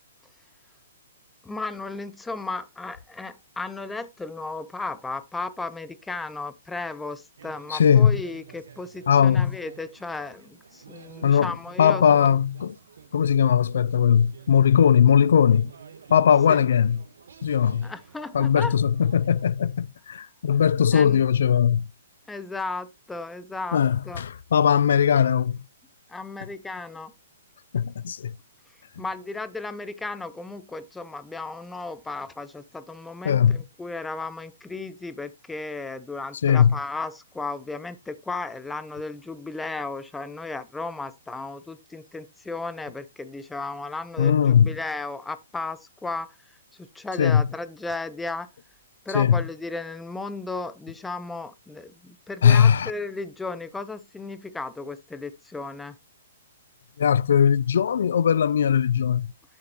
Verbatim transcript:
Manuel, insomma, eh, eh, hanno eletto il nuovo Papa, Papa americano, Prevost, ma Sì, voi che posizione ah, avete? Cioè, s- hanno diciamo, io Papa, sono... co- come si chiamava? Aspetta, quello. Morriconi, Molliconi, Papa One Sì. Again, come si chiamava? Alberto, So- Alberto Sordi che Eh, faceva, esatto, eh, esatto, Papa americano. americano. Sì. Ma al di là dell'americano, comunque, insomma, abbiamo un nuovo Papa. C'è stato un Eh, momento in cui eravamo in crisi perché durante la sì, Pasqua, ovviamente qua è l'anno del giubileo, cioè noi a Roma stavamo tutti in tensione perché dicevamo l'anno del Mm, giubileo, a Pasqua succede la sì, tragedia, però sì. voglio dire, nel mondo, diciamo, eh, per le altre religioni, cosa ha significato questa elezione? Le altre religioni o per la mia religione?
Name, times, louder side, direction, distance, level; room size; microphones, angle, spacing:
voice 1, 1.4-12.4 16.5-16.6 17.8-18.8 20.9-21.2 22.3-24.2 26.1-27.1 29.0-46.4 46.7-48.5 49.1-56.0, left 3 dB, 5° left, 0.5 m, -35 dB
sound 1, 7.4-19.5, right 7 dB, 80° right, 1.3 m, -50 dB
voice 2, 7.7-8.2 9.1-9.6 11.2-11.5 11.8-12.7 13.1-15.7 16.1-17.0 17.4-17.9 18.3-21.9 23.7-25.6 27.7-28.4 29.0-29.1 33.2-33.6 36.4-36.7 44.2-44.7 47.2-47.4 49.1-49.4 52.4-52.9 57.0-59.3, left 8 dB, 70° left, 0.4 m, -19 dB
8.7 x 7.9 x 3.0 m
hypercardioid pair, 155°, 0 cm